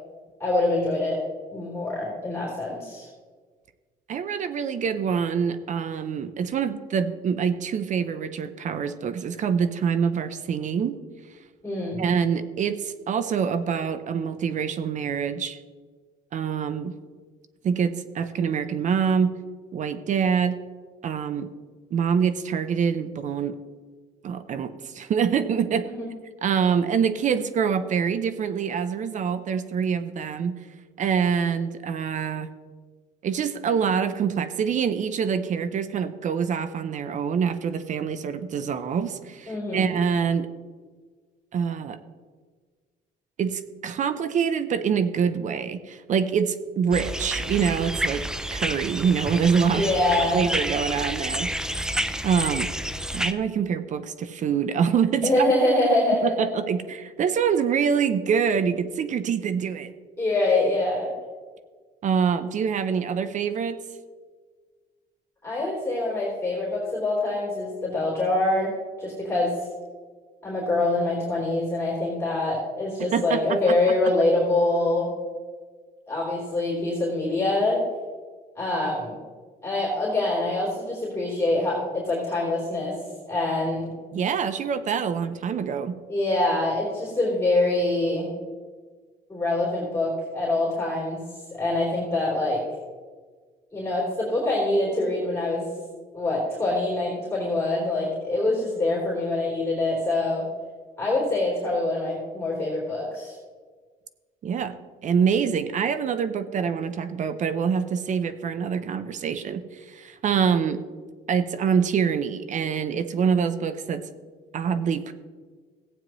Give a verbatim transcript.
I would have enjoyed it more in that sense. I read a really good one. Um, it's one of the my two favorite Richard Powers books. It's called The Time of Our Singing. Mm. And it's also about a multiracial marriage. Um, I think it's African-American mom, white dad. Um, mom gets targeted and blown. Well, I won't. um, and the kids grow up very differently as a result. There's three of them. And uh, it's just a lot of complexity, and each of the characters kind of goes off on their own after the family sort of dissolves. Mm-hmm. And uh, it's complicated, but in a good way. Like, it's rich, you know, it's like curry, you know, there's a lot of flavor going on there. Um, how do I compare books to food all the time? Like, this one's really good. You can sink your teeth into it. Yeah, yeah. Uh, do you have any other favorites? I would say one of my favorite books of all times is The Bell Jar, just because I'm a girl in my twenties, and I think that is just like a very relatable, obviously, piece of media. Um, and I, again, I also just appreciate how it's like timelessness, and yeah, she wrote that a long time ago. Yeah, it's just a very relevant book at all times, and I think that, like, you know, it's the book I needed to read when I was what twenty, twenty-one. Like, it was just there for me when I needed it. So I would say it's probably one of my more favorite books. Yeah, amazing. I have another book that I want to talk about, but we'll have to save it for another conversation. Um, it's on tyranny, and it's one of those books that's oddly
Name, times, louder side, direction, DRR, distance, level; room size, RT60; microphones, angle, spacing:
voice 1, 0.4-1.2 1.5-3.1 11.6-12.0 25.8-26.1 39.5-39.9 49.7-50.5 55.2-56.5 60.2-61.1 65.4-69.5 70.4-75.1 76.1-77.8 78.6-79.1 79.6-82.9 83.3-83.9 86.1-88.3 89.3-91.2 91.5-92.6 93.7-95.6 96.1-100.4 101.0-103.3, left 2 dB, 15° left, -6 dB, 3.5 m, -25 dB
voice 2, 4.1-11.0 11.9-15.6 16.3-16.9 17.6-19.3 19.7-20.6 21.0-21.5 21.9-23.5 24.2-25.9 26.4-30.6 31.0-32.5 33.2-40.5 41.5-42.0 43.4-48.3 48.5-49.9 50.3-51.8 52.2-52.7 53.1-55.5 56.2-59.9 62.0-63.8 73.0-73.8 84.1-85.9 104.4-104.7 105.0-110.8 111.3-114.0 114.5-115.1, right 7 dB, 45° right, 12 dB, 0.7 m, -25 dB
sound 1, 46.9-53.3, equal, 5° right, 0.5 m, -29 dB
15.0 x 9.2 x 3.1 m, 1.5 s
cardioid pair, 110°, 17 cm